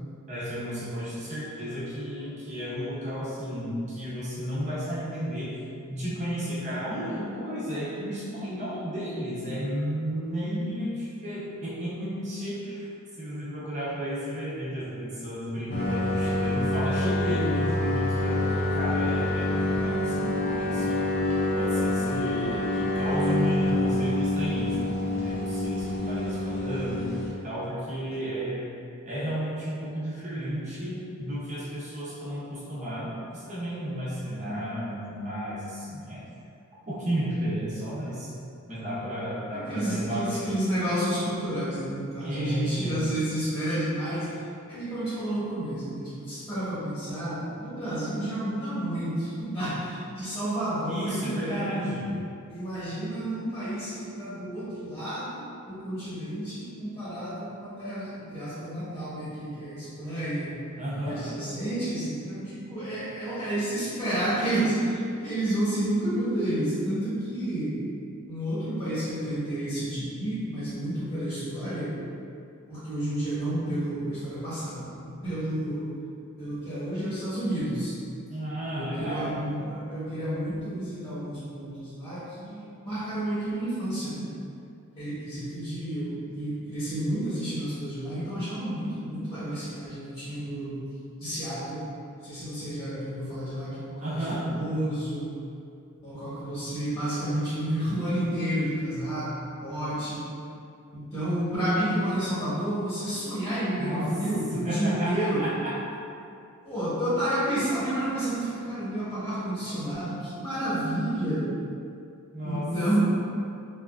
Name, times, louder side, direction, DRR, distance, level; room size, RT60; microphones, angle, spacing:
voice 1, 0.3-5.5 5.9-12.9 13.2-28.7 29.0-36.2 36.9-38.3 38.7-40.5 42.2-43.1 50.9-52.1 60.8-61.3 78.3-79.4 94.0-94.5 103.8-104.2 104.5-105.8 112.3-112.8, equal, 30° right, -8 dB, 0.6 m, -33 dB
sound 1, 15.7-27.3, left 1 dB, 45° left, 0.5 m, -27 dB
voice 2, 39.5-44.3 44.7-51.9 52.5-60.6 61.0-67.7 68.3-72.0 72.7-75.8 76.4-77.9 78.7-84.3 84.9-90.8 91.2-91.9 92.2-95.3 96.0-100.2 100.9-105.5 106.6-111.5 112.4-113.0, right 1 dB, 15° left, -14 dB, 1.0 m, -30 dB
2.8 x 2.3 x 2.4 m, 2.5 s
head